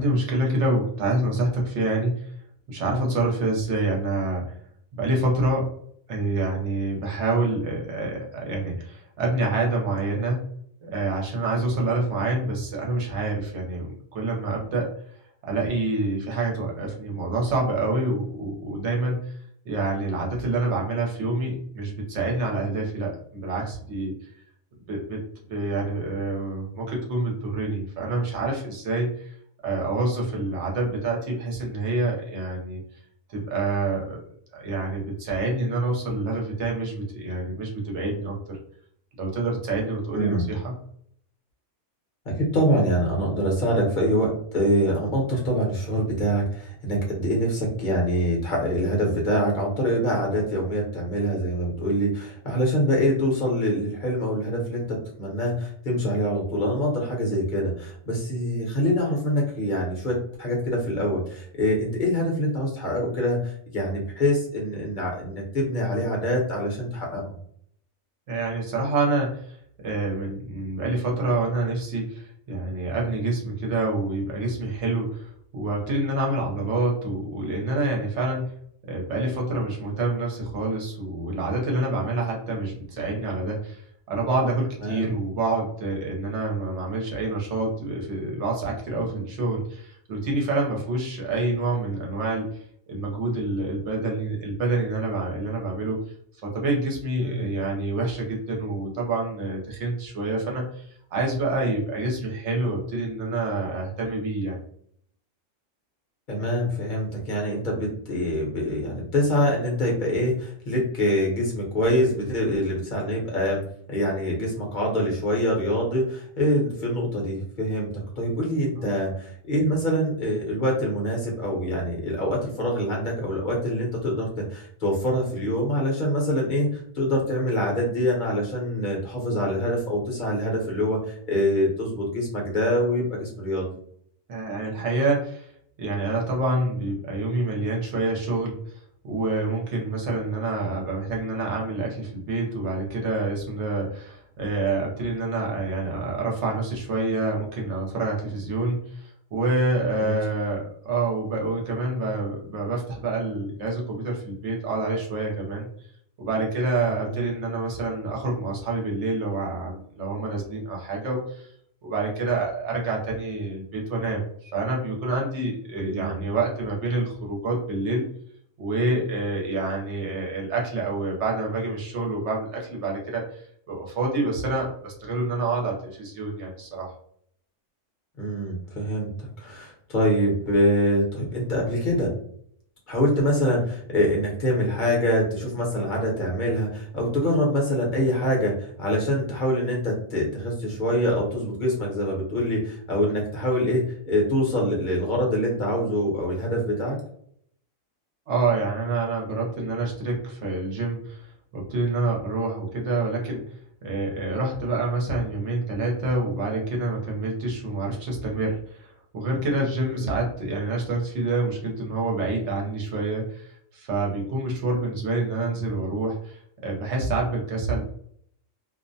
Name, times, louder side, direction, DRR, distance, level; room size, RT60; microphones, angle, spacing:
voice 1, 0.0-2.3 2.7-4.6 4.9-5.7 6.1-10.5 10.8-14.9 15.4-19.3 19.6-24.3 24.9-25.2 25.5-29.4 29.6-32.8 33.3-34.2 34.5-38.6 39.2-40.7 68.3-69.6 69.8-78.5 78.9-83.8 84.1-92.5 92.9-96.0 96.4-104.6 118.8-118.9 134.3-135.5 135.8-138.8 139.1-155.7 156.2-161.5 161.8-168.0 168.6-176.9 198.3-201.3 201.5-203.4 203.8-217.8, right 2 dB, 70° right, -1 dB, 1.0 m, -27 dB
voice 2, 42.4-67.2 84.8-85.1 97.2-97.5 106.3-133.6 150.0-150.2 157.1-157.2 165.8-166.3 178.2-182.1 182.9-197.0 210.0-210.2, equal, 45° left, -2 dB, 0.8 m, -25 dB
2.4 x 2.1 x 2.6 m, 0.64 s
omnidirectional pair, 1.3 m